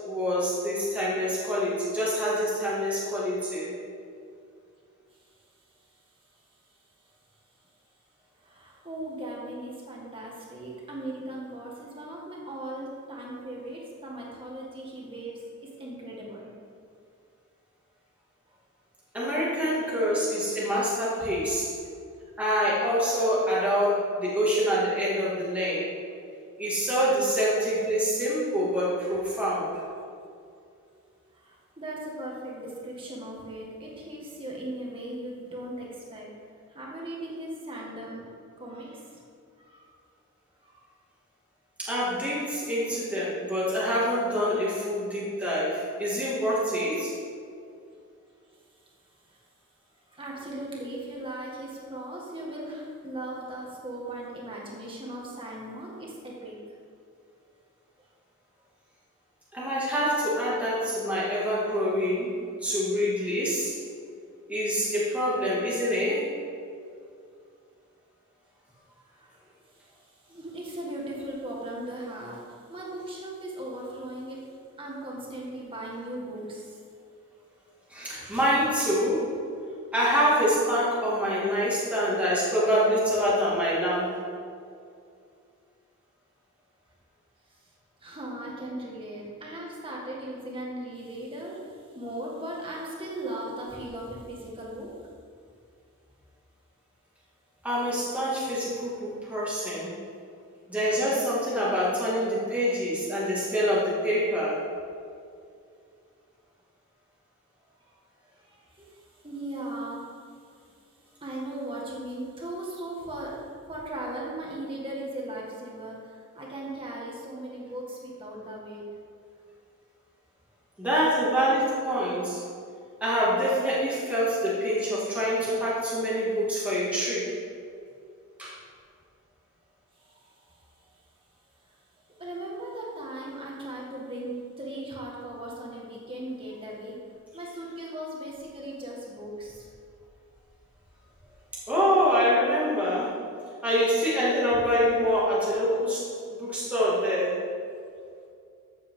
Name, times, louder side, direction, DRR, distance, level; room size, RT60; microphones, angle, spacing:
voice 1, 0.1-3.7 19.1-21.7 22.4-25.9 26.6-29.8 41.8-47.1 59.5-62.3 62.6-63.7 64.5-66.3 77.9-79.3 79.9-84.1 97.6-99.9 100.7-104.6 120.8-122.4 123.0-127.3 128.4-128.6 141.7-143.1 143.6-146.0 146.3-147.4, equal, 5° right, -8 dB, 2.4 m, -26 dB
voice 2, 8.4-15.3 15.8-16.5 31.4-36.3 36.7-38.2 38.6-39.0 39.6-39.9 40.6-40.8 50.1-56.6 69.1-69.4 70.3-72.4 72.7-74.4 74.8-76.8 88.0-91.6 91.9-94.9 108.5-108.9 109.2-110.0 111.2-113.4 113.7-118.8 132.2-137.0 137.3-139.7, right 1 dB, 25° right, -3 dB, 2.0 m, -38 dB
13.5 x 8.6 x 3.9 m, 2.3 s
head